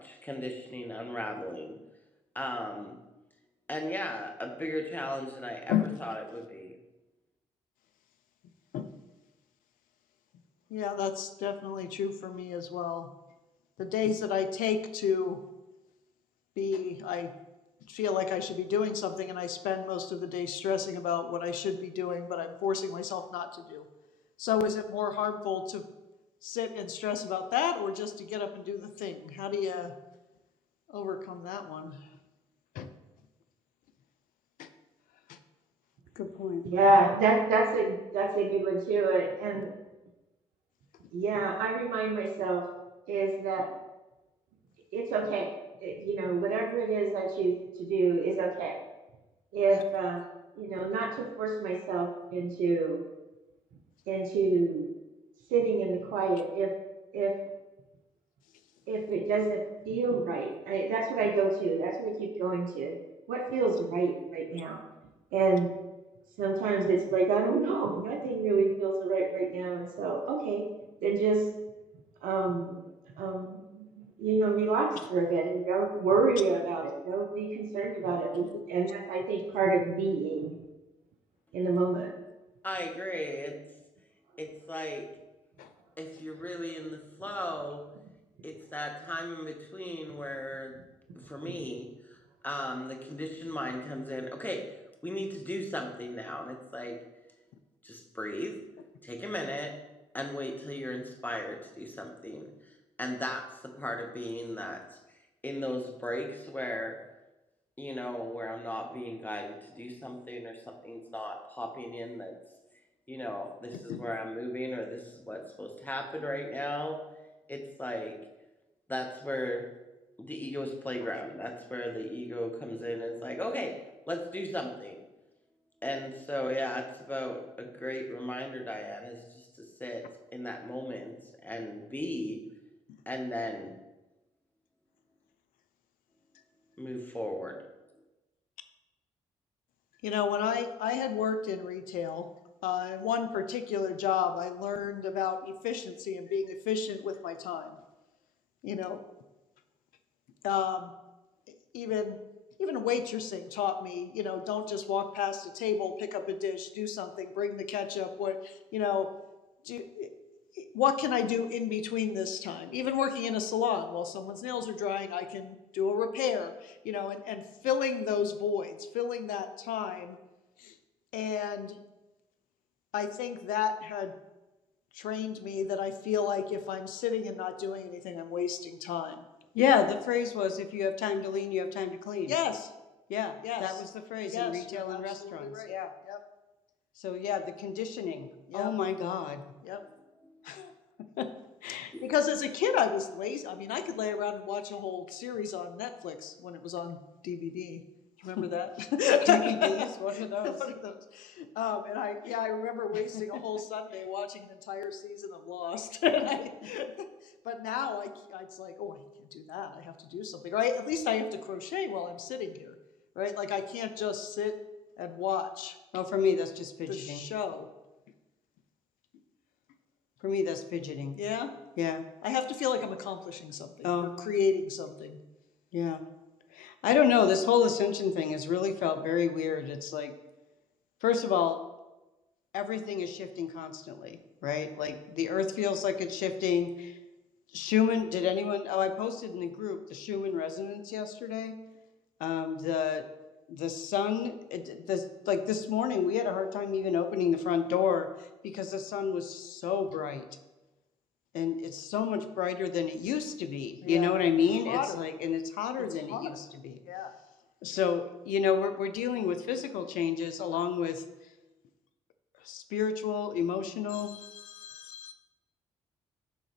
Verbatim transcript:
conditioning unraveling. Um, and yeah, a bigger challenge than I ever thought it would be. Yeah, that's definitely true for me as well. The days that I take to be, I feel like I should be doing something, and I spend most of the day stressing about what I should be doing, but I'm forcing myself not to do. So is it more harmful to sit and stress about that, or just to get up and do the thing? How do you overcome that one? Good point. Yeah, that, that's a that's a good one too. And yeah, I remind myself is that it's okay. It, you know, whatever it is I choose to do is okay. If uh, you know, not to force myself into into sitting in the quiet. If if if it doesn't feel right, I, that's what I go to. That's what I keep going to. What feels right right now? And sometimes it's like, I don't know, nothing really feels right right now. And so, okay, then just, um, um, you know, relax for a bit and don't worry about it. Don't be concerned about it. And that's, I think, part of being in the moment. I agree. It's, it's like, if you're really in the flow, it's that time in between where, for me, um, the conditioned mind comes in. Okay, we need to do something now. And it's like, just breathe, take a minute, and wait till you're inspired to do something. And that's the part of being that in those breaks where, you know, where I'm not being guided to do something, or something's not popping in that's, you know, this is where I'm moving, or this is what's supposed to happen right now. It's like, that's where the ego's playground. That's where the ego comes in. It's like, okay, let's do something. And so, yeah, it's about a great reminder, Diane, is just to sit in that moment and be, and then move forward. You know, when I, I had worked in retail, uh, in one particular job, I learned about efficiency and being efficient with my time. You know, um, even... Even waitressing taught me, you know, don't just walk past a table, pick up a dish, do something, bring the ketchup, what, you know, do, what can I do in between this time? Even working in a salon, while someone's nails are drying, I can do a repair, you know, and, and filling those voids, filling that time. And I think that had trained me that I feel like if I'm sitting and not doing anything, I'm wasting time. Yeah, the phrase was, if you have time to lean, you have time to clean. Yes. Yeah, yes. That was the phrase yes. in retail and restaurants. Right. Yeah. Yep. So yeah, the conditioning. Yep. Oh my God. Yep. Because as a kid, I was lazy. I mean, I could lay around and watch a whole series on Netflix when it was on D V D. Remember that? D V Ds? What are those? What are those? Um, and I, yeah, I remember wasting a whole Sunday watching an entire season of Lost. I, but now I, it's like, oh, I can't do that. I have to do something. Right? At least I have to crochet while I'm sitting here. Right? Like I can't just sit and watch. Oh, for me, that's just fidgeting. The show. For me, that's fidgeting. Yeah? Yeah. I have to feel like I'm accomplishing something. Oh. Or creating something. Yeah. I don't know, this whole ascension thing has really felt very weird. It's like, first of all, everything is shifting constantly, right? Like the earth feels like it's shifting. Schumann, did anyone, oh, I posted in the group the Schumann resonance yesterday. Um, the the sun, it, the, like this morning, we had a hard time even opening the front door because the sun was so bright. And it's so much brighter than it used to be. You yeah. know what I mean? It's, it's like, and it's hotter it's than hotter. It used to be. Yeah. So, you know, we're, we're dealing with physical changes along with spiritual, emotional.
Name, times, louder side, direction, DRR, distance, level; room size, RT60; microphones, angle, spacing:
voice 1, 0.0-1.8 2.3-3.0 3.7-6.8 82.6-83.6 84.4-85.1 86.0-87.8 88.4-90.8 91.2-97.0 97.8-98.6 99.0-99.8 100.1-105.0 105.4-107.0 107.8-112.3 113.1-117.0 117.5-118.2 118.9-119.7 120.2-125.0 125.8-130.1 130.3-132.4 133.1-133.7 136.8-137.6 189.8-189.9 190.2-190.3 191.9-192.0, left 1 dB, 10° left, 3 dB, 1.4 m, -37 dB
voice 2, 10.7-13.1 13.8-15.4 16.6-17.3 17.9-23.8 24.4-25.8 26.4-29.9 30.9-32.0 32.7-32.9 34.6-34.7 35.3-35.4 36.2-36.6 49.7-49.8 78.3-78.5 85.6-85.7 113.9-114.0 140.0-142.3 142.6-147.8 148.6-149.0 150.4-150.9 151.7-152.2 152.6-159.1 159.6-160.1 160.5-170.2 170.6-170.7 171.1-171.8 172.9-174.1 174.9-179.2 179.5-182.7 183.1-186.2 187.0-189.8 190.4-190.7 191.2-191.3 191.6-197.0 197.2-197.8 198.2-206.9 207.5-209.0 209.3-212.7 213.2-214.5 215.0-217.7 220.2-221.5 221.8-225.2 225.7-226.0 226.5-230.1 231.0-231.6 232.5-237.0 237.5-241.5 242.2-243.0 243.5-248.1 248.4-250.2 251.3-257.1 257.6-261.0 262.4-265.1, left 8 dB, 75° left, 10 dB, 0.5 m, -31 dB
voice 3, 36.6-39.7 41.1-42.6 43.1-43.7 44.9-45.5 45.8-48.8 49.5-50.2 50.6-53.0 54.1-54.9 55.5-56.7 57.1-57.3 58.9-59.6 59.9-62.9 63.3-64.8 65.3-65.7 66.4-70.7 71.0-71.4 72.2-72.9 73.2-80.5 81.5-82.1, right 3 dB, 75° right, 3 dB, 0.7 m, -28 dB
10.5 x 3.7 x 3.2 m, 1.0 s
hypercardioid pair, 40°, 14 cm